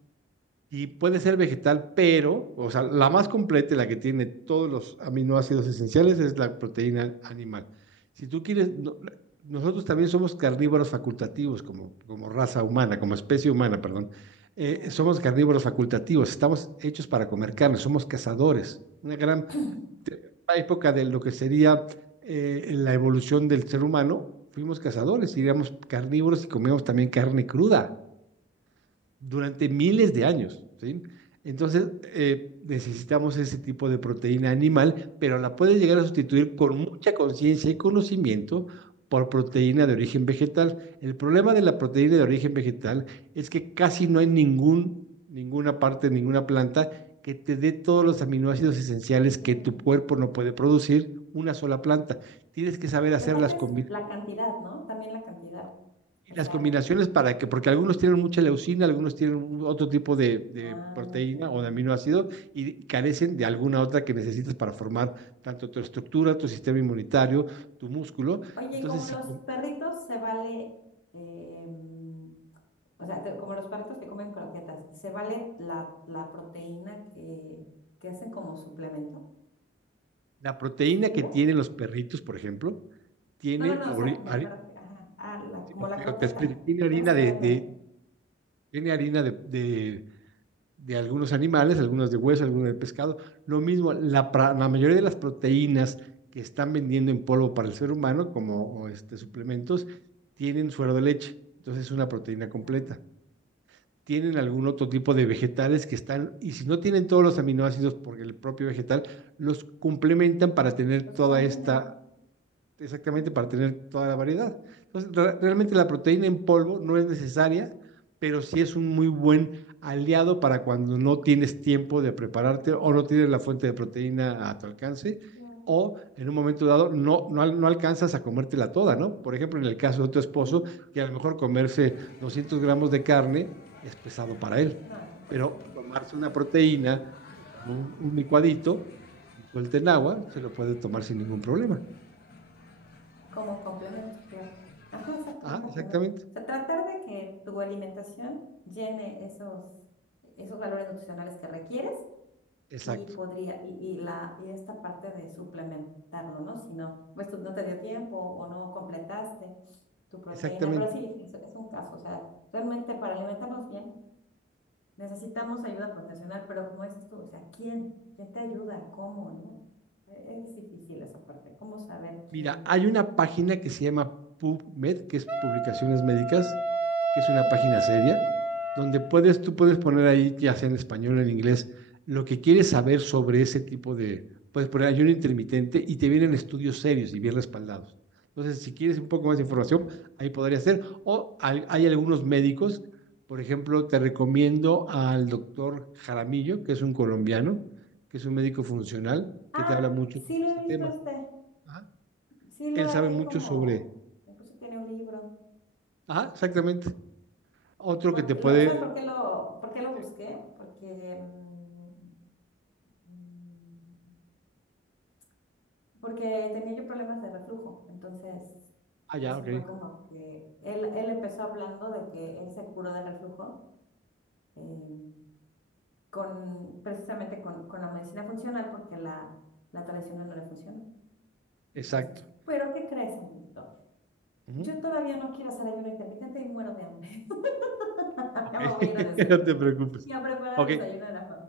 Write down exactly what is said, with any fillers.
Y puede ser vegetal, pero, o sea, la más completa, y la que tiene todos los aminoácidos esenciales, es la proteína animal. Si tú quieres, no- nosotros también somos carnívoros facultativos, como, como raza humana, como especie humana, perdón. Eh, somos carnívoros facultativos, estamos hechos para comer carne, somos cazadores. Una gran te- época de lo que sería eh, la evolución del ser humano, fuimos cazadores, y éramos carnívoros y comíamos también carne cruda durante miles de años, ¿sí? Entonces, eh, necesitamos ese tipo de proteína animal, pero la puedes llegar a sustituir con mucha conciencia y conocimiento por proteína de origen vegetal. El problema de la proteína de origen vegetal es que casi no hay ningún, ninguna parte, ninguna planta que te dé todos los aminoácidos esenciales que tu cuerpo no puede producir, una sola planta. Tienes que saber Y hacer las aparte es combinaciones. la cantidad, ¿no? También la cantidad. Y O las sea, combinaciones para que, porque algunos tienen mucha leucina, algunos tienen un- otro tipo de, de ah, proteína o de ok. aminoácido y carecen de alguna otra que necesitas para formar tanto tu estructura, tu sistema inmunitario, tu músculo. Oye, y Entonces, como si los com- perritos se vale, em, o sea, te- como los perritos que comen croquetas, ¿se vale la, la proteína que, que hacen como suplemento? la proteína que ¿Sirve? tienen los perritos, por ejemplo, No, no, tiene, no, o sea, ori- me, me ari- refiero, ajá, a la, como la te croqueta, explico, tiene harina de, extra de, de, tiene harina de, de de algunos animales, algunas de hueso, algunas de pescado. Lo mismo, la, pra- la mayoría de las proteínas que están vendiendo en polvo para el ser humano, como o este, suplementos, tienen suero de leche. Entonces es una proteína completa. Tienen algún otro tipo de vegetales que están, y si no tienen todos los aminoácidos, porque el propio vegetal los complementan para tener los toda combina. esta, exactamente para tener toda la variedad. Entonces, re- realmente la proteína en polvo no es necesaria, pero sí es un muy buen aliado para cuando no tienes tiempo de prepararte o no tienes la fuente de proteína a tu alcance Claro. o en un momento dado no, no, al- no alcanzas a comértela toda, ¿no? Por ejemplo, en el caso de tu esposo, que a lo mejor comerse doscientos gramos de carne es pesado para él, No, es pero imposible. tomarse una proteína, un, un licuadito, suelta en agua, se lo puede tomar sin ningún problema. Como complemento, claro. Ajá, exacto, un Ah, complemento. exactamente. O sea, tratar de que tu alimentación llene esos, esos valores nutricionales que requieres y Exacto. podría, y, y la, y esta parte de suplementarlo, ¿no? Si no, pues tú no te dio tiempo o no completaste tu proteína, pero Exactamente. sí, es, es un caso, o sea, realmente para alimentarnos bien necesitamos ayuda profesional, pero como dices tú, o sea, ¿quién? ¿Quién te ayuda? ¿Cómo, no? E- Es difícil esa parte, ¿cómo saber Mira, quién? hay una página que se llama PubMed, que es Publicaciones Médicas, que es una página seria, donde puedes, tú puedes poner ahí, ya sea en español o en inglés, lo que quieres saber sobre ese tipo de, puedes poner ayuno intermitente y te vienen estudios serios y bien respaldados. Entonces, si quieres un poco más de información, ahí podría ser. O hay, hay algunos médicos, por ejemplo, te recomiendo al doctor Jaramillo, que es un colombiano, que es un médico funcional, que te Ah, habla mucho sí sobre lo he ese visto tema. este. Ajá. Sí, lo Él sabe hay mucho como, sobre... incluso tiene un libro. Ajá, exactamente. Otro que te Porque, lo, ¿sabes por puede... qué lo, por qué lo busqué? Porque, mm, mm, porque tenía yo problemas de reflujo. Entonces, Ah, ya, eso ok. fue como que él, él empezó hablando de que él se curó del reflujo eh, con, precisamente con, con la medicina funcional porque la, la tradicional no le funcionó. Exacto. Pero ¿qué crees, amiguito? Ujú. Yo todavía no quiero hacer ayuno intermitente y muero de hambre. Ok, Ya me voy a ir a no te desayunar preocupes. y a preparar el Ok, desayuno de la familia.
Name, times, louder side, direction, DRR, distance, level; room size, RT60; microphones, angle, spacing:
voice 1, 0.7-7.6 8.2-8.9 9.4-14.1 14.6-18.7 19.0-19.5 20.5-21.8 22.2-24.2 24.6-27.9 29.2-30.5 30.8-31.0 31.4-34.9 35.2-38.6 39.1-40.7 41.0-44.9 45.3-46.9 47.3-51.1 51.3-52.1 52.6-53.8 56.3-65.1 65.4-68.5 68.8-69.0 80.4-82.8 83.4-84.5 86.4-87.6 88.7-90.0 90.8-93.2 93.5-95.9 96.3-99.9 100.4-101.3 101.7-102.8 104.1-109.1 109.4-111.8 112.8-114.5 114.9-117.7 118.2-119.5 119.8-125.2 125.7-130.6 131.0-131.9 132.2-133.5 133.8-134.7 135.3-137.0 137.5-138.8 139.5-141.8 145.4-146.1 152.7-153.0 160.4-160.8 172.3-174.1 174.4-176.5 177.2-178.2 178.8-181.6 182.1-184.2 184.5-187.8 188.4-192.8 193.3-197.6 198.1-199.3 199.7-200.1 200.7-200.9 201.7-201.8 202.8-203.8 206.1-206.9 207.8-208.8 219.1-219.6 231.8-232.1 234.5-234.7 238.6-238.7 239.2-240.0 240.6-240.8, right 6 dB, 65° right, 16 dB, 0.3 m, -24 dB
voice 2, 14.7-15.0 19.5-19.7 36.0-36.4 49.4-49.8 53.2-53.6 53.9-55.7 56.3-56.6 60.6-61.8 68.6-70.7 71.1-72.4 73.0-77.6 78.0-79.2 81.0-81.3 83.6-86.3 86.9-87.6 99.2-99.5 102.6-102.9 111.3-111.8 113.1-113.6 125.3-125.6 130.4-130.6 134.8-135.7 143.3-144.5 144.9-146.0 146.5-148.4 148.7-149.6 150.4-151.9 152.8-155.8 156.1-159.5 160.1-162.2 162.5-163.9 165.0-167.9 168.2-169.6 170.1-170.5 170.9-172.6 177.4-177.5 189.2-189.7 199.5-199.8 200.3-201.2 202.6-203.7 204.6-205.2 208.1-212.1 213.1-214.1 216.0-218.4 219.2-223.5 224.6-225.2 226.1-229.3 229.7-230.8 231.9-232.0 232.5-233.6 234.5-239.6 240.1-241.4, left 1 dB, 90° left, 1 dB, 1.6 m, -36 dB
sound 1, 131.7-145.3, left 3 dB, 55° left, 0.7 m, -51 dB
Wind instrument woodwind instrument, 175.3-179.3, right 4 dB, 10° right, 0.5 m, -27 dB
6.7 x 5.6 x 4.1 m, 0.80 s
head